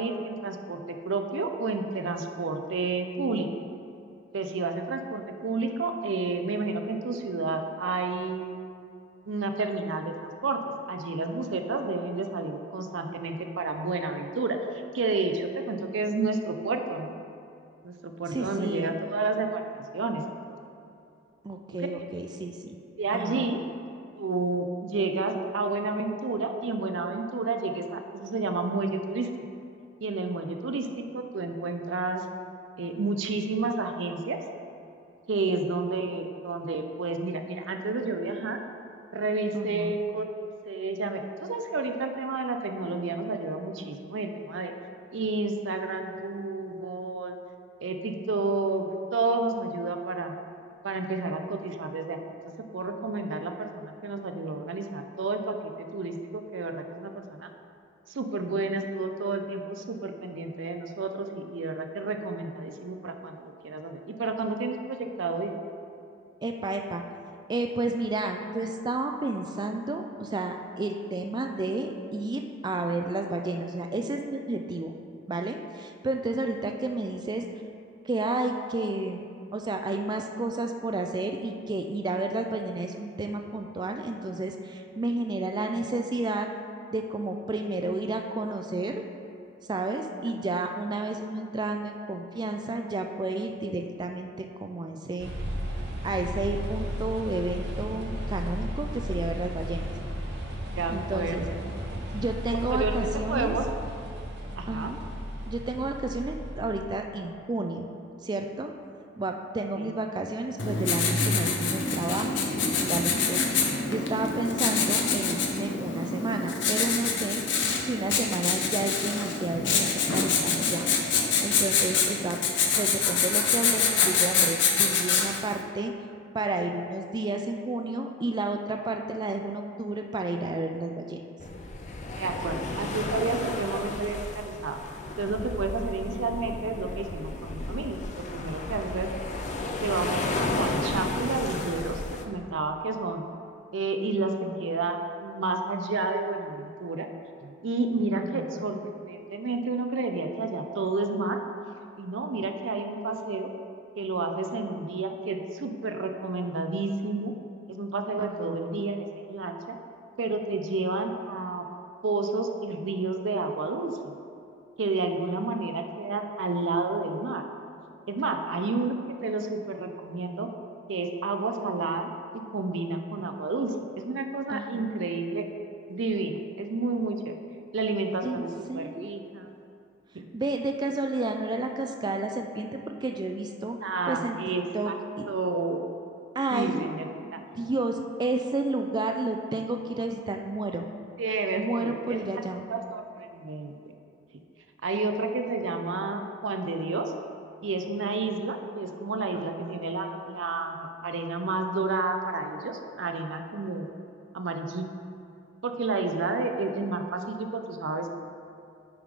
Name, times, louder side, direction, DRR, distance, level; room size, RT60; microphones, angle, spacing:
voice 1, 0.0-3.5 4.3-8.6 9.3-14.6 14.9-17.1 17.8-20.6 21.8-21.9 23.0-23.6 24.2-29.3 30.0-32.2 32.8-34.4 35.3-38.6 39.1-44.7 45.1-47.4 47.8-50.4 50.8-52.2 52.5-57.5 58.1-65.5 100.8-101.5 101.9-102.0 102.5-103.7 104.6-104.9 109.8-109.9 132.2-134.8 135.2-139.1 139.8-143.3 143.7-144.3 144.6-147.1 147.4-148.8 149.0-151.4 152.0-153.5 154.0-157.3 157.7-159.8 160.2-161.6 162.0-164.1 164.8-167.4 168.1-170.5 170.9-175.5 175.9-177.3 177.7-179.5 180.1-180.3 183.8-184.9 185.3-185.8 186.5-187.4 191.2-192.3 192.7-193.8 194.8-197.1 197.6-203.9 204.3-204.8 205.6-208.2, right 3 dB, 85° right, 6 dB, 0.5 m, -30 dB
voice 2, 18.3-18.9 21.4-22.8 23.1-23.5 39.5-40.0 66.4-67.0 67.5-74.9 75.3-77.5 78.0-79.3 79.5-86.5 86.9-89.0 89.7-95.3 96.0-99.9 100.9-101.5 102.1-103.6 104.7-105.0 105.5-107.9 108.2-108.7 109.2-117.4 117.8-120.9 121.4-122.4 122.8-125.9 126.3-131.2 144.2-144.8 148.1-148.6 158.2-158.8 165.2-165.6 174.5-175.0 178.2-179.1 180.2-183.8 184.1-184.4 184.7-184.9 185.2-185.3 186.4-186.9 187.4-190.8 191.5-192.6 199.3-199.8, right 2 dB, 25° right, 4 dB, 0.3 m, -31 dB
sound 1, 95.2-106.8, equal, 60° right, 1.0 m, -34 dB
Writing, 110.6-125.5, left 5 dB, 75° left, 0.8 m, -26 dB
sound 2, 131.4-142.3, left 2 dB, 40° left, 0.5 m, -33 dB
9.4 x 3.6 x 4.8 m, 2.6 s
head